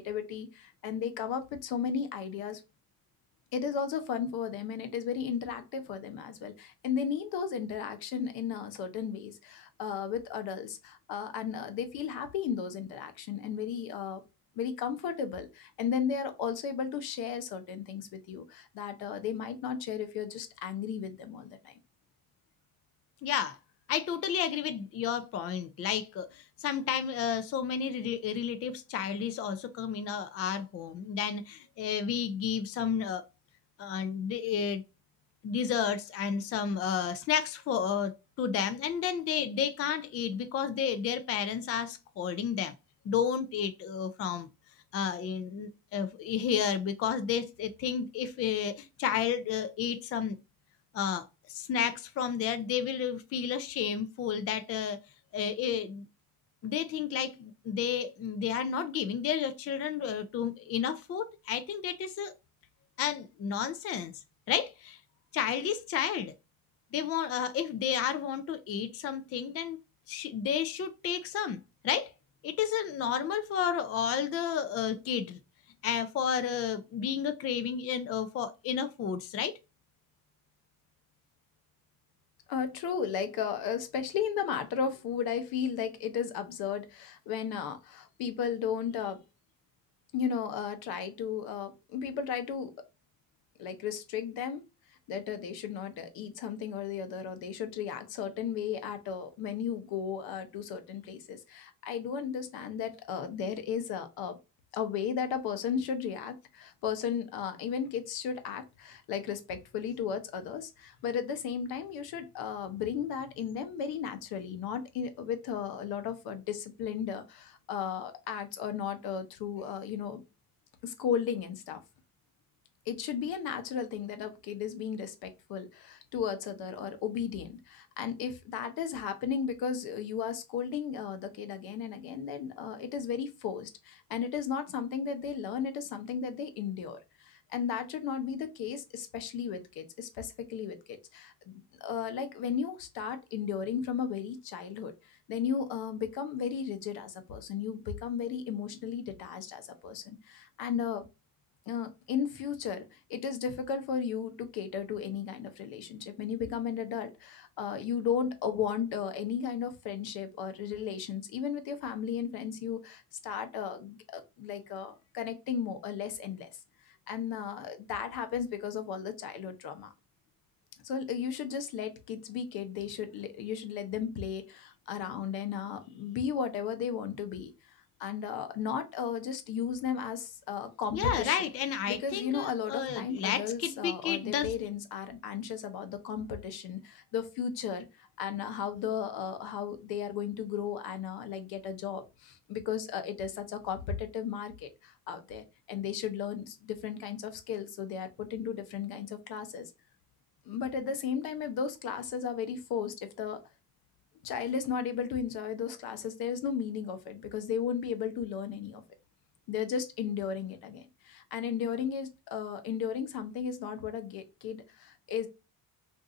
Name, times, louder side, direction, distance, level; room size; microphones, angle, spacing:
voice 1, 0.0-2.6 3.5-14.2 14.6-21.7 82.5-89.2 90.1-92.7 93.6-94.6 95.1-104.4 104.7-120.2 120.8-121.8 122.9-151.0 151.7-166.5 166.8-169.9 170.8-181.4 181.9-199.7 200.5-203.4 204.2-208.8 209.5-215.3, left 7 dB, 85° left, 0.8 m, -35 dB
voice 2, 23.2-23.6 23.9-33.2 33.8-34.8 35.4-42.7 43.0-44.5 44.9-50.4 50.9-55.0 55.3-56.1 56.6-62.3 63.0-64.1 64.5-65.0 65.3-66.3 66.9-69.8 70.1-72.1 72.4-75.4 75.8-79.5 180.9-184.5, left 8 dB, 40° left, 0.4 m, -31 dB
3.8 x 2.6 x 2.4 m
cardioid pair, 140°, 36 cm